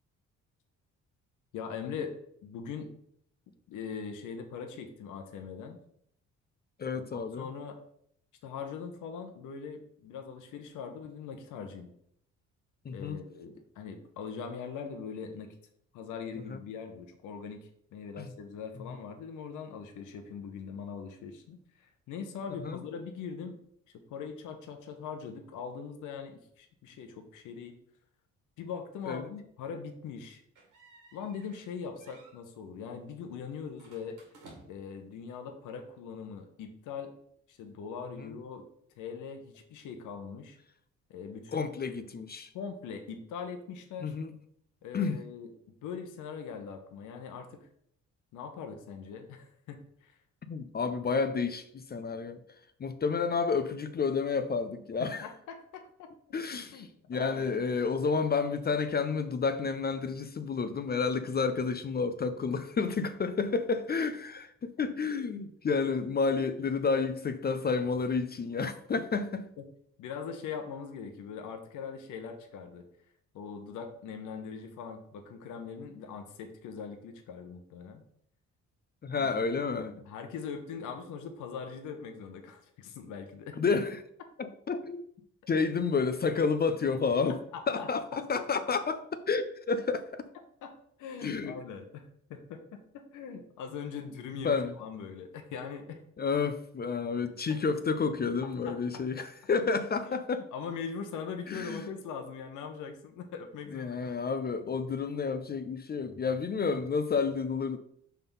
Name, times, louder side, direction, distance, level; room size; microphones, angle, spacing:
voice 1, 1.5-2.9 3.7-5.8 6.9-7.8 8.4-11.9 12.9-15.5 15.9-23.6 24.1-27.7 28.6-30.4 31.1-34.2 34.6-37.1 37.5-38.7 39.0-40.6 41.1-41.7 42.5-44.1 44.8-45.5 45.8-47.7 48.3-50.2 55.0-56.1 56.7-57.5 70.0-72.8 73.3-78.0 79.2-79.3 79.6-83.6 87.5-87.9 90.6-96.0 97.5-97.6 98.7-99.3 100.0-100.2 100.5-104.1, left 6 dB, 80° left, 0.9 m, -41 dB
voice 2, 6.8-7.5 12.8-13.2 16.5-16.6 18.2-18.3 22.6-22.8 29.1-29.3 38.2-38.3 41.5-42.5 44.0-44.4 44.9-45.2 50.5-52.4 52.8-55.3 56.3-69.5 79.0-79.9 83.6-84.0 84.4-85.0 85.5-87.4 87.7-90.3 91.2-91.6 94.4-94.7 96.2-100.5 101.5-101.8 103.7-107.8, left 5 dB, 35° left, 0.5 m, -30 dB
sound 1, 30.5-31.7 32.0-32.4 33.8-35.0, right 2 dB, 85° right, 2.1 m, -55 dB
5.6 x 3.7 x 5.4 m
cardioid pair, 90°, 30 cm